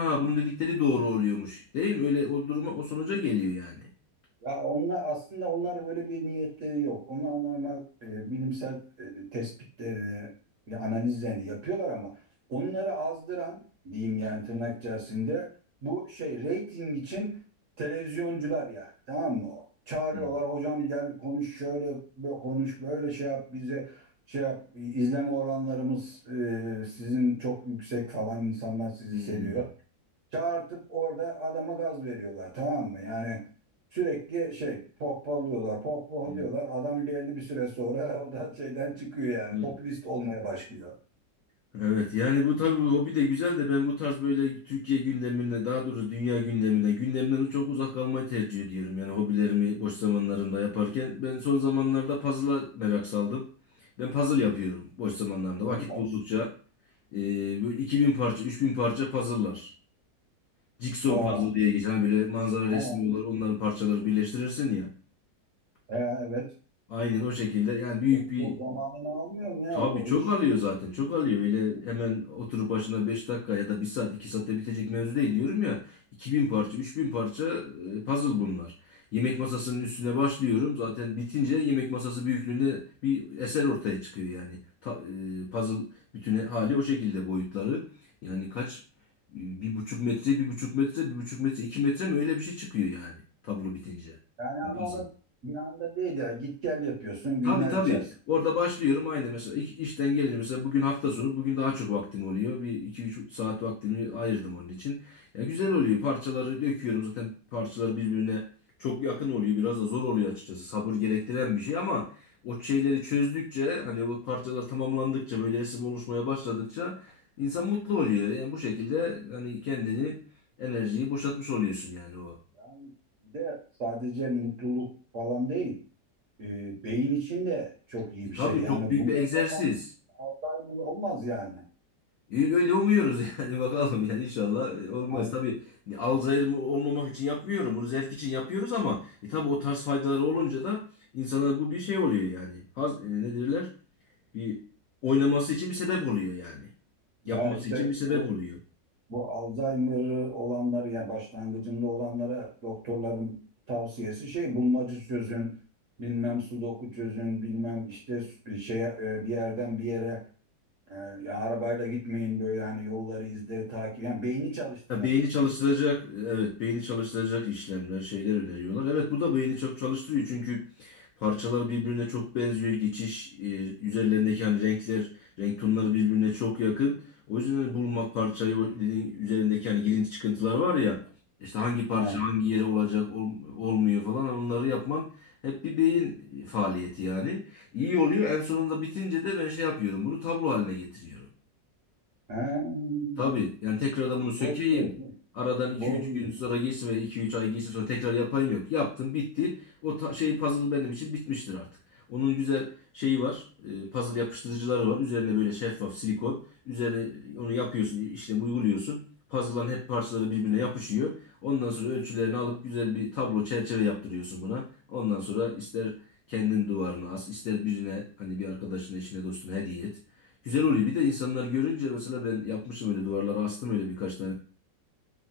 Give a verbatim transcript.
Ha, bunun dedikleri doğru oluyormuş. Değil mi? Öyle o duruma, o sonuca geliyor yani. Ya onlar aslında onların öyle bir niyetleri yok. Onlar onlar e, bilimsel e, tespitleri ve analizlerini yapıyorlar ama onları azdıran diyeyim yani tırnak içerisinde bu şey reyting için televizyoncular ya, tamam mı? Çağırıyorlar, hocam gel konuş şöyle konuş böyle şey yap bize şey yap, izleme oranlarımız e, sizin çok yüksek falan, insanlar sizi seviyor. Çağırtıp orada adama gaz veriyorlar, tamam mı? Yani sürekli şey pohpohluyorlar, pohpohluyorlar. Adam belli bir süre sonra orada şeyden çıkıyor yani. Hmm. Popülist olmaya başlıyor. Evet, yani bu tabii bu hobi de güzel de ben bu tarz böyle Türkiye gündemine, daha doğrusu dünya gündemine, gündemden çok uzak kalmayı tercih ediyorum. Yani hobilerimi boş zamanlarımda yaparken ben son zamanlarda puzzle'a merak saldım. Ben puzzle yapıyorum boş zamanlarımda vakit buldukça. E, böyle iki bin parça, üç bin parça puzzle'lar. Jigsaw puzzle diye geçen hani böyle manzara resmi olur, onların parçaları birleştirirsin ya. Ee, evet. Aynen o şekilde yani büyük bir... Zamanını almıyor mu ya? Tabii çok alıyor zaten, çok alıyor. Öyle hemen oturup başına beş dakika ya da bir saat, iki saatte bitecek mevzu değil diyorum ya. iki bin parça, üç bin parça puzzle bunlar. Yemek masasının üstüne başlıyorum. Zaten bitince yemek masası büyüklüğünde bir eser ortaya çıkıyor yani. Ta, e, puzzle bütün hali o şekilde, boyutları. Yani kaç, bir buçuk metre, bir buçuk metre, bir buçuk metre, iki metre mi öyle bir şey çıkıyor yani tablo bitince. Yani ama bir anda değil ya, git gel yapıyorsun. Tabii tabii. Yapacağız. Orada başlıyorum aynı mesela işten gelince mesela bugün hafta sonu, bugün daha çok vaktim oluyor. Bir iki üç saat vaktimi ayırdım onun için. Yani güzel oluyor. Parçaları döküyorum zaten, parçalar birbirine çok yakın oluyor. Biraz da zor oluyor açıkçası. Sabır gerektiren bir şey ama o şeyleri çözdükçe, hani o parçalar tamamlandıkça, böyle resim oluşmaya başladıkça insan mutlu oluyor. Yani bu şekilde hani kendini, enerjiyi boşaltmış oluyorsun yani o. Yani de sadece mutluluk falan değil. E, beyin için de çok iyi bir Tabii, şey. Tabii çok yani büyük bir egzersiz. Altı olmaz yani. E, öyle umuyoruz yani, bakalım yani inşallah olmaz. Tabii Alzheimer olmamak için yapmıyorum, bunu zevk için yapıyoruz ama e, tabii o tarz faydaları olunca da insana bu bir şey oluyor yani. Haz, e, ne derler? Bir oynaması için bir sebep oluyor yani. Yapması yani için bir sebep oluyor. Bu Alzheimer olanları, yani başlangıcında olanlara doktorların tavsiyesi şey, bulmaca çözün, bilmem sudoku çözün, bilmem işte şey bir yerden bir yere e, ya arabayla gitmeyin, böyle hani yolları, izleri takip, yani beyni çalıştıracak. Beyni çalıştıracak, evet beyni çalıştıracak işlemler, şeyler öneriyorlar. Evet, bu da beyni çok çalıştırıyor çünkü parçalar birbirine çok benziyor, geçiş e, üzerlerindeki hani renkler, renk tonları birbirine çok yakın. O yüzden bulmak parçayı, üzerindeki hani girinti çıkıntılar var ya, işte hangi parça yani hangi yere olacak, ol, olmuyor falan, onları yapman hep bir beyin faaliyeti yani. İyi oluyor. En sonunda bitince de ben şey yapıyorum, bunu tablo haline getiriyorum. Hmm. Tabii yani tekrardan bunu sökeyim, aradan iki üç gün sonra geçsin ve iki üç ay geçsin sonra tekrar yapayım yok. Yaptım, bitti. O ta, şey puzzle benim için bitmiştir artık. Onun güzel şeyi var, e, puzzle yapıştırıcıları var. Üzerine böyle şeffaf silikon. Üzerine onu yapıyorsun, işlemi uyguluyorsun. Puzzle'ların hep parçaları birbirine yapışıyor. Ondan sonra ölçülerini alıp güzel bir tablo, çerçeve yaptırıyorsun buna. Ondan sonra ister kendin duvarına as, ister birine, hani bir arkadaşına, eşine, dostuna hediye et. Güzel oluyor. Bir de insanlar görünce, mesela ben yapmışım öyle, duvarlara astım öyle birkaç tane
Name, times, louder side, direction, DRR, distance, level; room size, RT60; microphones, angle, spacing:
voice 1, 0.0-3.9 20.1-20.2 29.1-29.6 36.2-36.4 39.5-39.7 41.7-53.5 54.0-56.5 57.1-59.7 60.8-64.9 66.9-68.6 69.7-84.6 84.8-87.9 88.2-88.8 89.3-93.2 93.5-94.2 94.8-95.0 97.4-108.5 108.8-117.1 117.4-120.2 120.6-122.4 128.3-129.9 132.3-135.5 135.9-140.8 141.1-143.7 144.3-144.6 145.0-146.7 147.3-148.5 164.9-181.0 181.4-191.3 193.2-194.9 195.3-201.7 202.1-216.0 216.3-220.0 220.4-224.3, left 6 dB, 80° left, 0 dB, 0.7 m, -29 dB
voice 2, 4.4-9.5 9.8-10.3 10.7-12.1 12.5-15.5 15.8-17.4 17.8-29.7 30.3-33.4 33.9-40.9 55.7-56.0 61.1-61.4 62.7-63.2 65.9-66.5 68.1-70.2 94.4-95.1 95.4-98.0 122.6-122.9 123.2-124.9 125.1-125.8 126.4-129.6 130.2-131.6 135.1-135.4 147.2-148.3 149.1-153.4 153.7-155.5 156.0-160.2 160.9-165.1 181.9-182.2 192.3-193.3 194.4-195.1 195.8-196.3, right 1 dB, 60° right, -2 dB, 0.8 m, -32 dB
3.3 x 2.1 x 2.5 m, 0.39 s
omnidirectional pair, 2.0 m